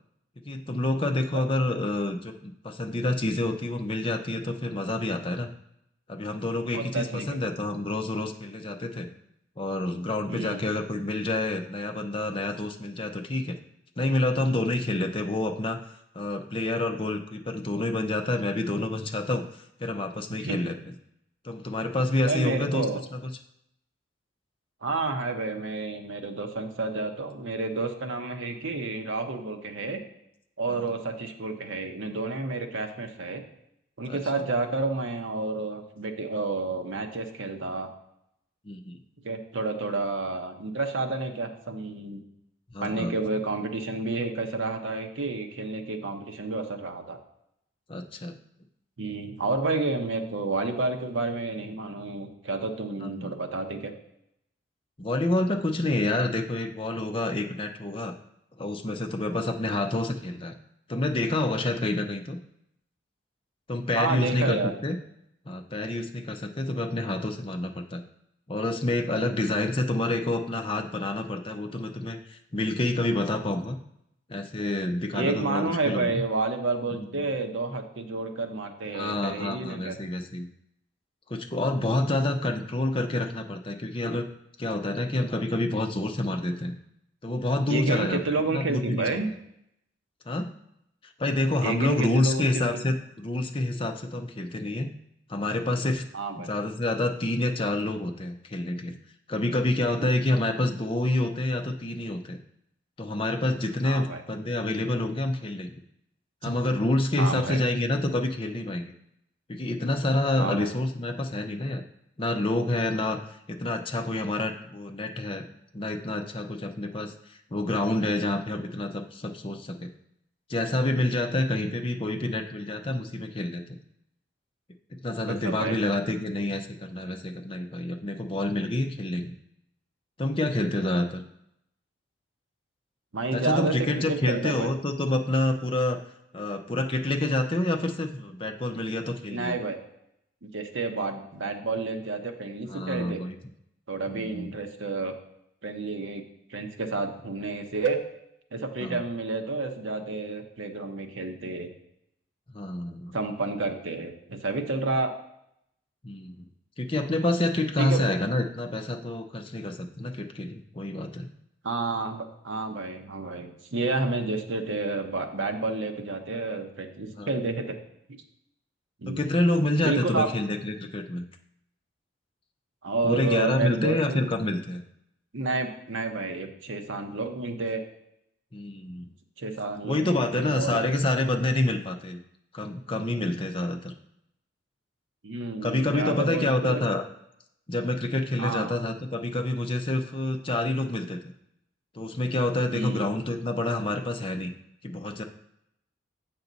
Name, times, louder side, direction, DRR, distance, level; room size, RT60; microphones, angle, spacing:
voice 1, 0.5-5.5 6.1-9.1 9.6-13.6 14.0-15.8 16.1-20.8 21.4-23.2 30.7-30.8 34.1-34.2 38.7-39.0 42.7-43.1 47.9-48.4 53.0-53.3 55.0-58.1 58.6-60.6 60.9-62.4 63.7-65.0 65.5-68.0 68.5-73.8 74.3-76.2 76.9-77.3 78.9-80.5 81.3-84.3 84.6-86.8 87.2-89.2 90.3-90.5 91.2-94.9 95.3-96.0 96.4-98.9 99.3-102.4 103.0-105.7 106.4-108.9 109.5-111.8 112.2-113.2 113.5-115.5 115.7-119.9 120.5-123.8 125.0-129.3 130.2-131.2 133.3-136.0 136.3-139.5 142.7-143.4 144.1-144.5 148.8-149.0 152.5-153.2 156.0-156.5 156.8-161.3 167.2-167.3 169.1-171.2 173.0-174.8 178.5-179.1 179.8-182.2 182.5-183.9 185.6-187.0 187.7-191.2 191.9-194.5 194.8-195.2, left 2 dB, 25° left, 5 dB, 0.6 m, -28 dB
voice 2, 6.7-7.4 10.3-10.6 20.4-20.7 22.2-23.0 24.8-30.0 30.6-33.4 34.0-37.9 39.2-42.2 42.8-47.2 49.0-53.9 63.9-64.7 69.2-69.5 75.1-80.0 81.8-82.1 87.7-89.3 91.6-92.8 96.1-96.5 100.0-100.1 103.8-104.2 107.2-107.6 110.3-110.7 125.3-125.8 133.1-134.7 139.3-139.8 140.4-143.2 143.9-145.1 145.6-146.2 146.5-148.0 148.5-151.7 153.1-155.1 157.8-158.0 161.6-167.8 169.0-169.3 169.8-170.3 172.8-174.2 175.3-177.8 179.4-181.0 185.2-186.8 188.4-188.7 192.7-193.1, right 3 dB, 85° right, 5 dB, 0.9 m, -30 dB
8.3 x 6.0 x 4.0 m, 0.77 s
head